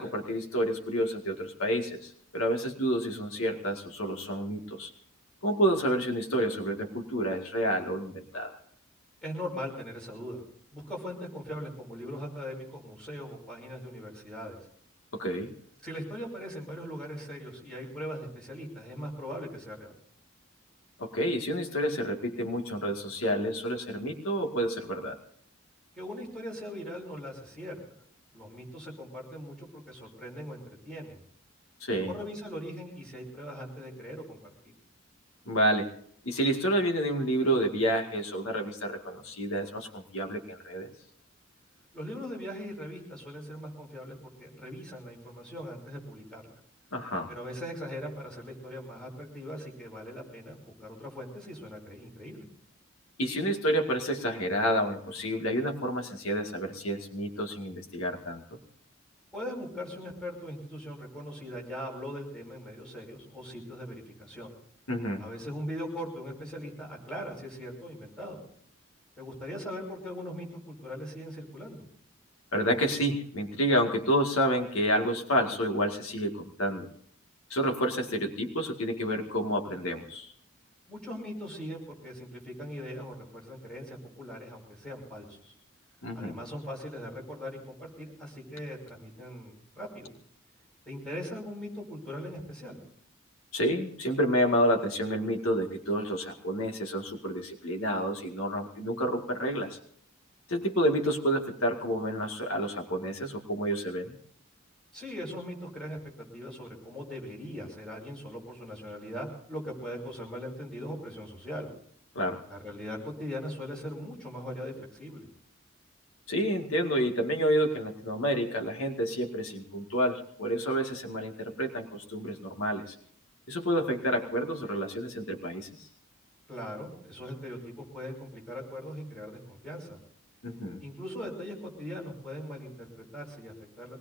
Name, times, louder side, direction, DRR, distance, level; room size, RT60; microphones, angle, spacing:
voice 1, 0.0-4.9 5.4-8.6 15.1-15.5 21.0-25.2 31.8-32.1 35.5-35.9 36.2-40.9 46.9-47.3 53.2-58.6 64.9-65.2 72.5-76.9 77.5-80.3 86.0-86.4 93.5-99.8 100.5-104.2 112.2-112.4 116.3-123.0 123.5-125.9 130.4-130.8, equal, 85° left, 3 dB, 2.1 m, -29 dB
voice 2, 9.2-10.4 10.7-14.6 15.8-19.9 26.0-28.0 28.3-31.2 31.9-34.4 41.9-46.5 47.3-52.4 59.3-64.5 65.2-68.4 69.2-71.8 80.9-85.5 86.1-90.1 90.9-92.8 104.9-106.0 106.3-111.7 112.5-115.3 126.5-130.0 130.8-134.0, equal, 5° left, -1 dB, 5.9 m, -40 dB
24.0 x 19.5 x 2.7 m, 0.62 s
head